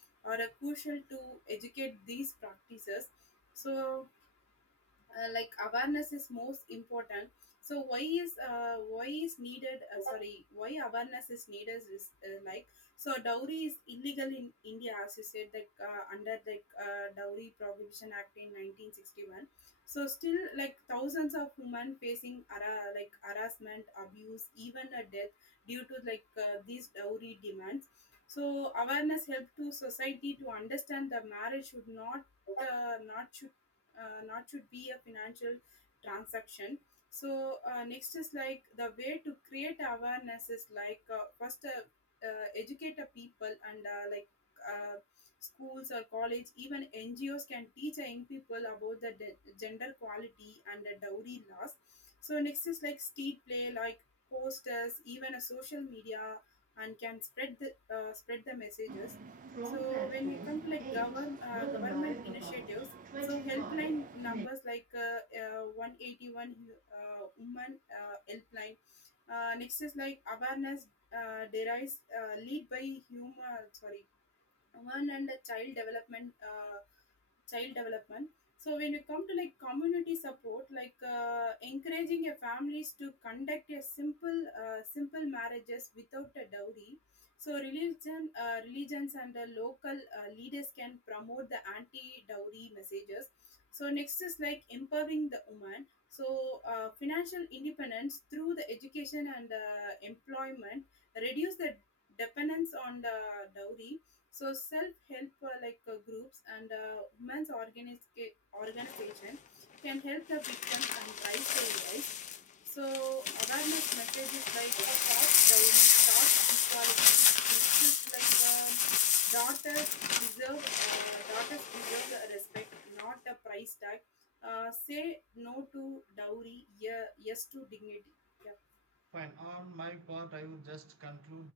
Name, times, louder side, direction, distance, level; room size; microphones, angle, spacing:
voice 1, 0.2-3.0 3.6-4.1 5.1-7.3 7.7-12.6 13.0-18.9 19.2-19.5 19.9-25.3 25.7-27.8 28.3-33.5 33.9-35.6 36.0-36.8 37.1-41.8 42.2-44.2 44.6-45.0 45.6-51.7 52.2-54.0 54.3-56.4 56.8-59.1 59.7-62.9 63.3-68.7 69.3-70.8 71.1-74.0 74.7-76.8 77.5-78.3 78.7-87.0 87.4-93.2 93.7-95.8 96.1-100.8 101.1-101.8 102.2-104.0 104.4-109.4 109.8-112.0 112.7-118.8 119.3-124.0 124.4-128.0 128.4-128.5, left 1 dB, 55° left, 1.0 m, -40 dB
sound 1, 58.9-64.5, right 4 dB, 40° right, 0.5 m, -43 dB
sound 2, 108.8-109.1 110.4-112.4 112.9-122.2 122.5-123.0, left 10 dB, 35° left, 0.4 m, -28 dB
voice 2, 129.1-131.5, right 3 dB, 65° right, 0.8 m, -45 dB
3.1 x 2.6 x 4.4 m
head